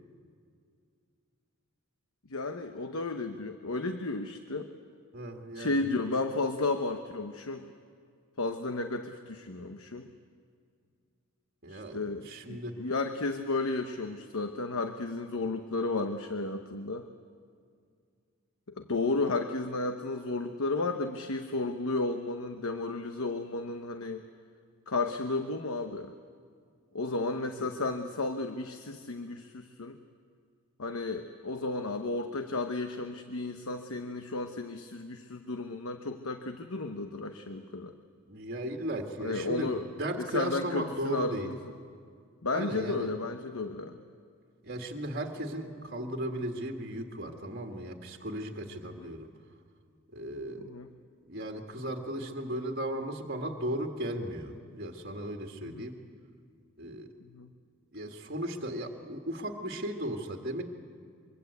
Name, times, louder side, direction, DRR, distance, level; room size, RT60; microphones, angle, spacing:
voice 1, 2.3-4.7 5.5-7.6 8.4-10.1 11.7-17.1 18.8-24.2 24.9-26.1 26.9-30.0 30.8-37.9 39.2-39.8 40.2-41.6 42.4-44.0 49.0-49.1 50.6-50.9 55.6-55.9 57.3-57.5, left 3 dB, 70° left, 7 dB, 1.0 m, -33 dB
voice 2, 5.1-5.8 11.6-12.8 27.5-27.7 38.3-41.5 42.5-43.1 44.6-49.3 50.1-50.7 51.3-56.0 56.8-57.1 57.9-60.6, right 1 dB, 45° right, 2 dB, 1.8 m, -36 dB
25.0 x 23.5 x 8.1 m, 2.2 s
head